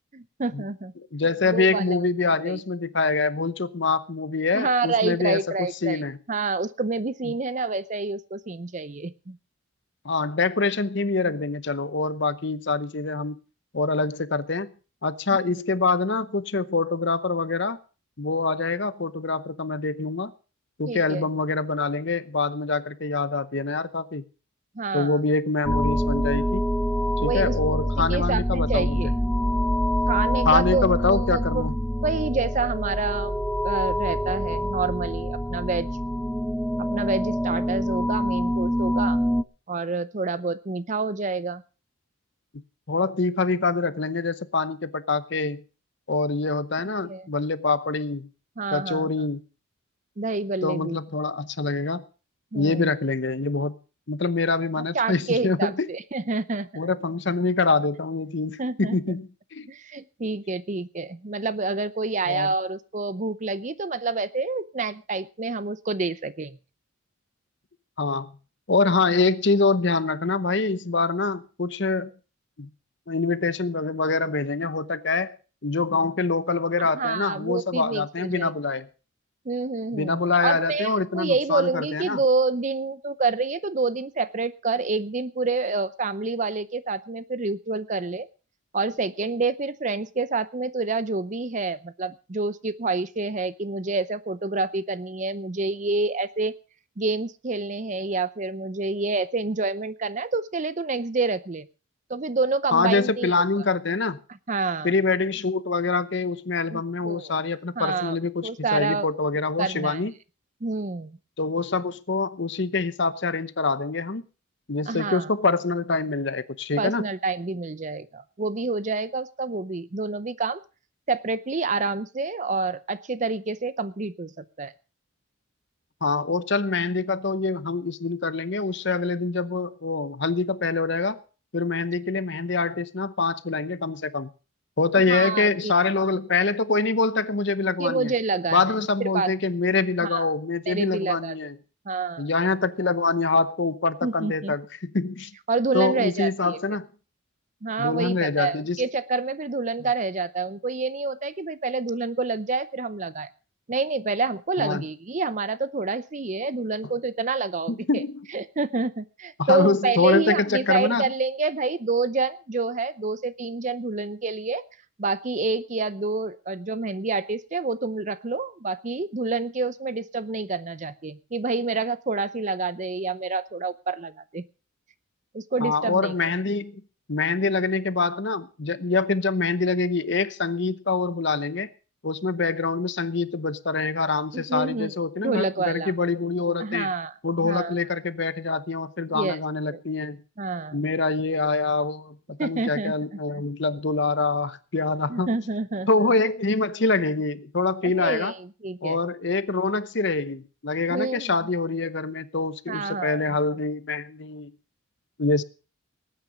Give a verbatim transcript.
जैसे अभी वो एक वाले मूवी भी आ रही है, वही। उसमें दिखाया गया है, भूल चूक माफ मूवी है, हाँ उसमें राइट भी राइट ऐसा कुछ राइट सीन है। राइट, हाँ उसको में भी सीन है ना, वैसा ही उसको सीन चाहिए। हाँ, डेकोरेशन थीम ये रख देंगे चलो, और बाकी सारी चीजें हम और अलग से करते हैं। अच्छा, इसके बाद ना कुछ फोटोग्राफर वगैरह वो आ जाएगा, फोटोग्राफर का मैं देख लूंगा, क्योंकि ठीक है। एल्बम वगैरह बना लेंगे, बाद में जाकर के याद आती है ना यार काफी, तो वो हाँ भी एक मेमोरीज बन जाएगी। ठीक वही है, उस, और उसी के खाने हिसाब वाने का से बताओ चाहिए। मुझे। खाने का खाने तो का बताओ क्या करना है। वही जैसा हमारा अ, रहता है नॉर्मली, अपना वेज, अपना वेज स्टार्टर्स होगा, मेन कोर्स होगा, और थोड़ा बहुत मीठा हो जाएगा। थोड़ा तीखा तीखा भी रख लेंगे, जैसे पानी के पटाखे, और ये होता है ना, ठीक है। बल्ले पापड़ी, हाँ हाँ कचौरी, हाँ, दही तो बल्ले भी। मतलब थोड़ा अच्छा लगेगा। ये भी हम्म। रख लेंगे, ये बहुत मतलब मेरा भी मन है तो चाट के इसलिए हिसाब मैं से। पूरे फंक्शन में करा देता हूँ ये चीज। ठीक है ठीक है, मतलब अगर कोई आया और और उसको भूख लगी तो मतलब ऐसे स्नैक टाइप में हम उसको दे सकेंगे। हाँ, और हाँ एक चीज और ध्यान रखना भाई, इस बार ना कुछ इनविटेशन वगैरह भेजेंगे। होता क्या है, जो गांव के लोकल वगैरह आते हैं ना, हाँ वो वो सब भी आ मिक्स जाते हो हैं बिना जाएगी। बुलाए, हम्म हम्म बिना हम्म। बुलाए और आ जाते मैं हैं और उसको इतना यही नुकसान बोलूंगी करते हैं कि ना। दो दिन तू कर रही है तो दो दिन सेपरेट कर, एक दिन पूरे फैमिली वाले के साथ में फिर रिचुअल कर ले, और सेकेंड डे फिर फ्रेंड्स के साथ में तेरा जो भी है, मतलब जो उसकी ख्वाहिशें है कि मुझे ऐसा फोटोग्राफी करनी है, मुझे ये ऐसे गेम्स खेलने हैं, या फिर मुझे ये ऐसे एंजॉयमेंट करना है, तो उसके लिए तू नेक्स्ट डे रख ले, तो फिर दोनों हाँ, कंबाइंड जैसे नहीं प्लानिंग होगा। करते हैं ना, हाँ प्री वेडिंग शूट वगैरह के उसमें एल्बम में वो वो, सारी अपने हाँ पर्सनल भी कुछ वो सारा खिंचाएगी फोटो वगैरह वो करना शिवानी, है। हम्म। तो वो सब उसको उसी के हिसाब से अरेंज करा देंगे हम, जिससे कि उसको हाँ पर्सनल टाइम मिल जाए कुछ, ठीक है ना। पर्सनल टाइम भी मिल जाएगा, वो भी हो जाएगा उसका, वो भी दोनों भी काम सेपरेटली आराम से और अच्छे तरीके से कंप्लीट हो सकता है। हाँ, और चल मेहंदी का तो ये हम इस दिन कर लेंगे, उससे अगले दिन जब वो हल्दी का पहले हो जाएगा, फिर मेहंदी के लिए मेहंदी आर्टिस्ट ना पांच बुलाएंगे कम से कम। होता यह है हाँ कि ठीक सारे है, लोग पहले तो कोई नहीं बोलता कि मुझे भी कि लगवानी है, मुझे बाद लगाना में है, सब फिर बोलते बात। हैं कि मेरे भी हाँ लगाओ, मुझे भी मेरे भी लगा लगवानी है, दो। हाँ यहाँ तक की लगवानी है, हाथ को ऊपर तक, कंधे तक। और तो दुल्हन रह उसी जाती हिसाब है से फिर। ना हाँ वही दुल्हन रह पता है, जाती है जिस। उसके चक्कर में फिर दुल्हन का रह जाता है, उनको ये नहीं होता है कि भाई पहले दुल्हन को लग जाए फिर हम लगाए। नहीं नहीं, पहले हमको हाँ, लगेगी, हमारा तो थोड़ा सी है, दुल्हन को तो इतना लगाओगे। और तो उस पहले थोड़े ही से के हम चक्कर में डिसाइड ना, कर लेंगे भाई, दो जन जो है, दो से तीन जन दुल्हन के लिए, बाकी एक या दो अ, जो मेहंदी आर्टिस्ट है वो तुम रख लो, बाकी दुल्हन के उसमें डिस्टर्ब नहीं करना चाहती कि भाई मेरा थोड़ा सी लगा दे या मेरा थोड़ा ऊपर लगा दे, उसको हाँ, डिस्टर्ब और नहीं करना। मेहंदी मेहंदी लगने के बाद ना, ज, या फिर जब मेहंदी लगेगी एक संगीत का और बुला लेंगे, उसमें बैकग्राउंड में संगीत बजता रहेगा आराम से, हम्म सारी हम्म, जैसे होती है ना ढोलक घर, घर वाला। की बड़ी बूढ़ी औरतें, हाँ वो ढोलक हाँ लेकर के बैठ जाती हैं और फिर गाना यस गाने यस। लगती हैं। हाँ। मेरा ये आया, वो पता नहीं क्या क्या, मतलब दुलारा प्यारा। तो वो एक थीम अच्छी लगेगी, थोड़ा फील आएगा, नहीं ठीक है। और एक रौनक सी रहेगी, लगेगा ना कि हम्म। शादी हो रही है घर में, तो उसके हाँ उससे हाँ पहले हाँ। हल्दी मेहंदी, ये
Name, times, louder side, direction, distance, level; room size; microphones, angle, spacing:
voice 1, 0.1-0.9 1.4-2.0 2.4-2.6 4.5-9.4 20.9-21.2 24.8-25.2 27.2-27.5 28.0-29.1 30.1-31.6 32.0-33.4 33.6-35.9 36.8-39.2 39.7-41.6 47.0-47.3 48.6-49.1 50.2-51.0 52.5-52.9 54.8-56.9 58.6-59.0 59.7-66.6 76.8-78.5 79.5-88.3 88.7-96.5 97.0-101.7 102.1-103.3 104.5-104.9 106.7-107.3 107.8-108.2 108.4-109.1 109.6-110.1 110.6-111.2 114.9-115.3 116.8-120.6 121.1-124.3 124.6-124.7 135.1-135.7 137.8-138.6 139.0-139.3 140.0-140.3 140.7-141.4 141.9-142.3 144.0-144.5 145.5-146.6 147.6-153.3 153.7-158.0 158.3-164.6 165.0-174.4 175.3-176.1 184.3-184.9 185.2-185.9 186.6-187.1 187.4-187.7 189.1-189.4 189.7-189.8 190.4-190.9 192.4-192.9 193.3-193.4 195.1-196.1 197.8-199.0 200.9-201.3 202.7-203.2, right 3 dB, 35° right, 0.6 m, -27 dB
voice 2, 1.0-6.2 7.3-7.4 10.0-13.4 13.7-14.7 15.0-17.8 18.2-20.3 20.8-24.2 24.9-26.6 27.2-29.1 30.5-31.7 42.9-45.6 46.1-48.3 48.7-49.4 50.6-52.0 52.5-53.7 54.1-55.9 56.8-59.7 62.3-62.5 68.0-68.3 68.7-72.1 72.6-72.7 73.1-75.4 75.6-78.9 79.9-82.2 102.7-104.2 104.8-110.1 111.4-114.2 114.7-117.0 126.0-131.2 131.5-134.3 134.8-138.1 138.5-141.5 142.2-145.3 145.7-146.9 147.8-148.8 154.6-154.8 157.7-158.3 159.4-161.1 175.6-176.8 177.1-181.7 182.0-186.9 187.2-190.2 190.7-195.4 195.9-198.3 198.8-204.5 205.2-205.4, left 4 dB, 55° left, 0.8 m, -25 dB
sound 1, 25.7-39.4, equal, ahead, 0.6 m, -25 dB
19.0 x 9.1 x 5.0 m
head